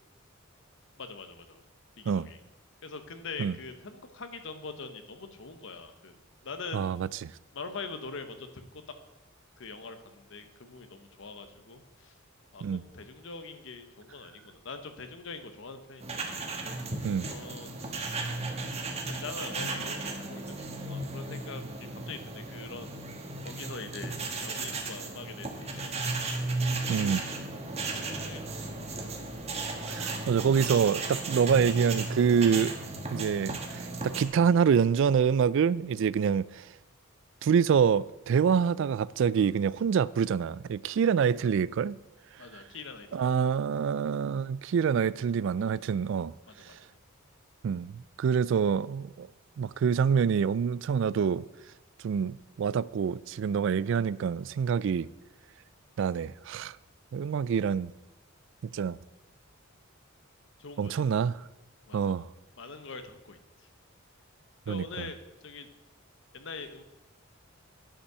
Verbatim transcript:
맞아 맞아 맞아. 이기 어, 중에. 그래서 근데 응. 그 편곡하기 전 버전이 너무 좋은 거야. 그 나는 아, 맞지. 마룬 파이브 노래를 먼저 듣고 딱 그 영화를 봤는데 그 부분이 너무 좋아가지고 아 응, 꼭 대중적인 게 좋은 건 아니구나. 난 좀 대중적인 거 좋아하는 편인데 응. 어 있잖아 어, 그런 생각이 갑자기 드네. 그런 거기서 이제 정리가 하게 되니까 음. 맞아, 거기서 딱 너가 얘기한 그 이제 딱 기타 하나로 연주하는 음악을 이제 그냥 둘이서 대화하다가 갑자기 그냥 혼자 부르잖아. 이 키이라 나이틀리일걸? 맞아 키이라 나이틀리 아, 키이라 나이틀리 맞나? 하여튼, 어. 맞아 맞아. 음. 그래서 막 그 장면이 엄청 나도 좀 와닿고 지금 너가 얘기하니까 생각이 나네. 하, 음악이란 진짜 좋은 거지. 엄청나. 맞아. 어, 많은 걸 담고 있지. 그러니까 그러니까. 오늘 저기 옛날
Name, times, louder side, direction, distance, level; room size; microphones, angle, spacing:
voice 1, 1.0-1.7 2.0-2.4 2.8-6.2 6.4-7.0 7.5-8.8 9.6-12.2 12.5-16.3 17.2-17.8 19.0-21.6 21.9-23.1 23.4-26.6 28.1-28.5 42.4-43.3 46.5-46.8 60.6-61.0 61.8-62.2 62.6-63.7 64.7-65.7 66.3-66.8, left 4 dB, 60° left, 1.0 m, -43 dB
voice 2, 6.7-7.1 12.6-12.8 17.0-17.3 26.9-27.2 29.9-32.7 33.1-36.6 37.4-42.0 43.1-46.3 47.6-49.3 49.6-51.4 52.0-55.1 56.0-56.7 57.1-57.9 58.7-59.0 60.8-61.4 61.9-62.2 64.7-64.8, right 7 dB, 60° right, 0.3 m, -26 dB
sound 1, 16.0-34.3, right 3 dB, 30° right, 1.2 m, -35 dB
10.0 x 5.4 x 6.7 m
head